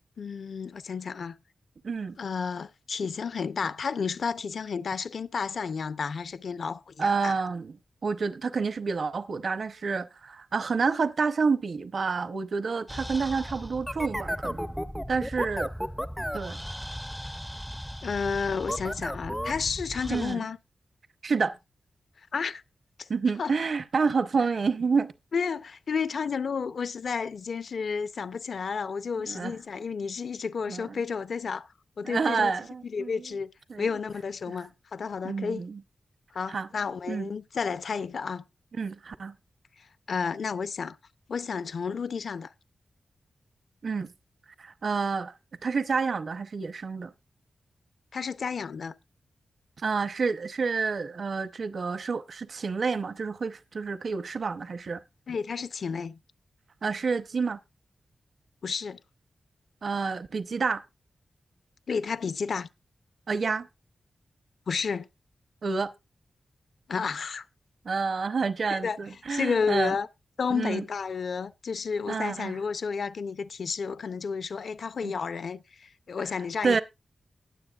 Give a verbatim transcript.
嗯，我想想啊，嗯，呃，体型很大，它你说它体型很大，是跟大象一样大，还是跟老虎一样大？嗯，我觉得它肯定是比老虎大，但是啊，很难和大象比吧？我觉得它跟大象差不多重吧，可能，但是，对，呃，我想想啊，它是长颈鹿嗯，吗？是的，啊，啊，好聪明，没有，因为长颈鹿我实在已经是想不起来了，我就使劲想，因为你是一直跟我说非嗯洲，我在想我对非洲其实地理位置没有是，那么的熟嘛。好的，好的，可以。嗯，好，好，那我嗯们再来猜一个啊，嗯好，呃，那我想，我想成陆地上的，嗯呃，它是家养的还是野生的？它是家养的，啊、是是呃，这个是是禽类吗？就是会就是可以有翅膀的，还是对，它是禽类，呃是鸡吗？不是，呃，比鸡大，对，它比鸡大，呃鸭。不是鹅，啊，嗯，这对的，样子，是个嗯鹅，东北嗯大鹅。就是我在想，如嗯，果说要给你一个提示，我可能就会说，哎，它会咬人。我想你这样一，对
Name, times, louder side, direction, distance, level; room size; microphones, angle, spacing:
voice 1, 0.2-1.4 2.2-7.4 18.0-20.6 22.3-22.6 23.0-23.1 23.4-23.5 25.3-31.7 32.0-32.5 32.8-33.5 33.8-35.6 36.3-38.4 40.1-41.0 41.3-42.5 48.1-48.9 55.3-56.2 58.6-59.0 61.9-62.7 64.7-65.1 66.9-67.4 68.7-69.0 69.3-70.1 70.4-76.8, left 5 dB, 65° left, 0.6 m, -31 dB
voice 2, 1.8-2.2 7.0-7.7 8.0-14.7 15.1-15.7 16.3-16.6 20.1-20.4 21.2-21.6 23.1-25.1 29.2-29.5 30.7-30.9 32.0-33.2 33.7-33.9 35.2-35.8 36.5-36.7 37.1-37.3 38.8-39.3 43.8-44.1 44.6-45.3 45.6-47.1 49.8-55.0 56.8-57.6 59.8-60.8 63.3-63.7 65.6-65.9 67.8-69.9 70.5-70.8 72.1-72.5 75.0-75.1 76.6-76.8, right 5 dB, 50° right, 0.7 m, -29 dB
sound 1, 12.9-20.3, equal, ahead, 0.4 m, -35 dB
19.5 x 7.4 x 2.3 m
wide cardioid pair, 180°, 0 cm